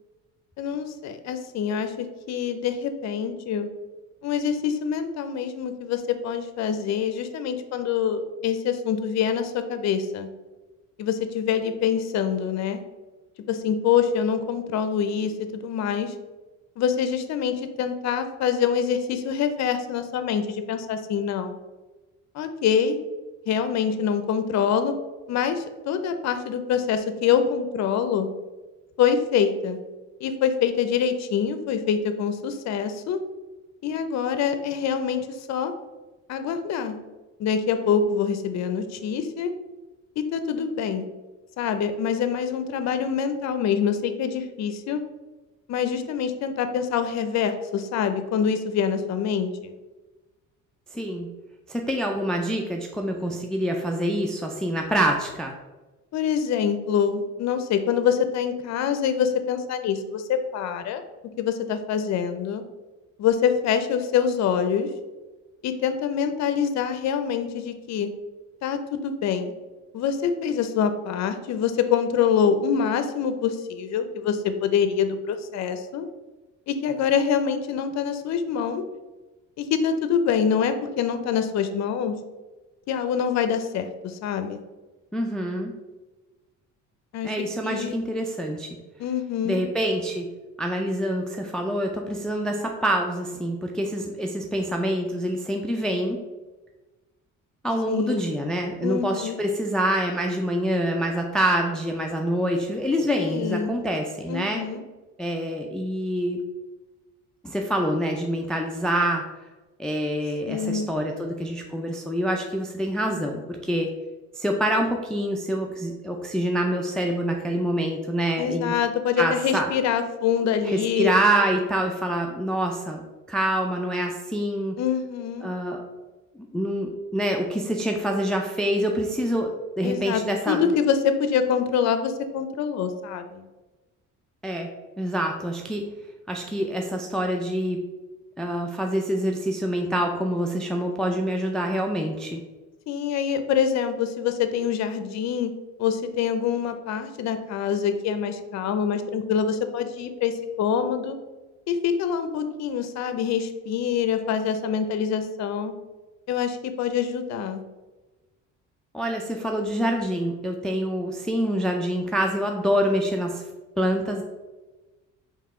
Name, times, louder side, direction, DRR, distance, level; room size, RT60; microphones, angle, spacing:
voice 1, 0.6-3.7 4.2-10.3 11.0-12.8 13.5-16.1 16.8-21.5 22.3-23.0 23.5-24.9 25.3-28.3 29.0-29.8 30.2-33.2 33.8-35.7 36.3-37.0 37.4-39.5 40.3-41.0 41.6-45.0 45.7-49.8 56.1-61.0 61.4-62.6 63.2-64.9 65.6-68.1 68.6-69.5 69.9-76.1 76.7-78.8 79.6-82.1 82.9-84.6 87.1-87.3 87.6-88.0 89.0-89.7 97.9-98.3 98.8-99.4 103.2-103.7 104.3-104.8 110.5-110.9 118.4-121.1 124.8-125.5 129.8-133.5 142.9-145.5 145.8-151.2 151.7-155.7 156.3-157.6, left 7 dB, 60° left, 9 dB, 0.5 m, -25 dB
voice 2, 50.9-51.3 51.7-55.5 85.1-85.7 87.2-88.7 89.4-90.3 90.6-96.2 97.6-104.6 105.2-106.4 107.4-109.2 109.8-113.9 114.4-118.7 119.2-119.7 120.7-123.0 123.3-124.8 125.4-125.8 126.5-130.8 134.4-134.7 135.0-135.8 136.3-137.8 138.4-142.4 158.9-163.4 163.8-164.2, equal, ahead, 2 dB, 0.3 m, -26 dB
4.7 x 3.1 x 3.6 m, 1.2 s
cardioid pair, 115°, 31 cm